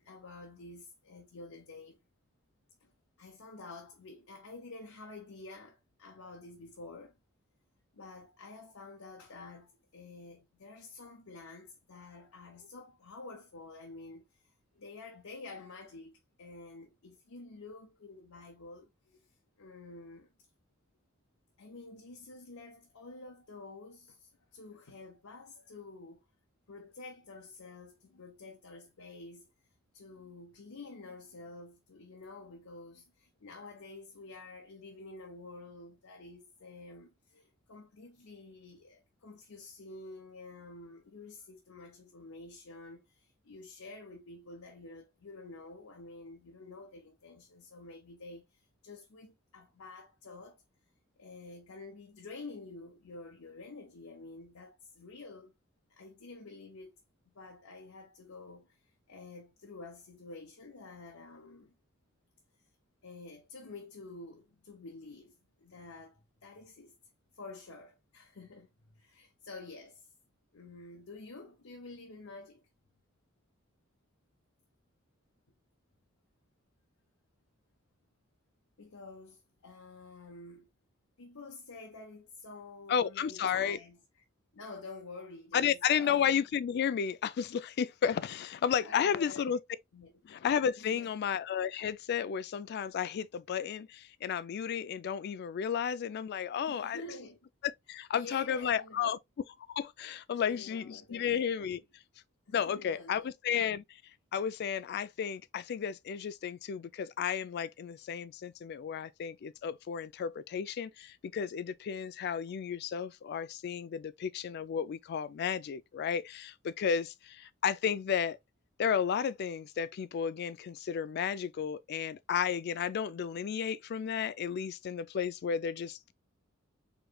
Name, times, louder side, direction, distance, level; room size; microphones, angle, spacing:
voice 1, 0.0-2.0 2.8-2.9 3.2-7.2 7.9-19.3 19.6-20.3 21.6-26.2 26.7-29.5 29.9-50.6 51.2-55.5 55.9-56.9 57.2-58.8 59.1-61.7 63.0-67.0 67.3-70.1 70.5-72.6 78.8-80.7 81.2-84.0 84.5-86.4 88.8-89.5 89.9-90.1 90.8-91.1 96.6-97.4 98.1-99.1 100.3-101.3 101.7-101.8 102.5-103.3, left 3 dB, 80° left, 0.8 m, -49 dB
voice 2, 82.9-83.8 85.5-89.6 90.3-97.0 97.9-99.2 99.5-101.8 102.5-104.0 104.3-118.4 118.8-126.1, left 7 dB, 50° left, 0.3 m, -33 dB
4.7 x 3.1 x 2.2 m
head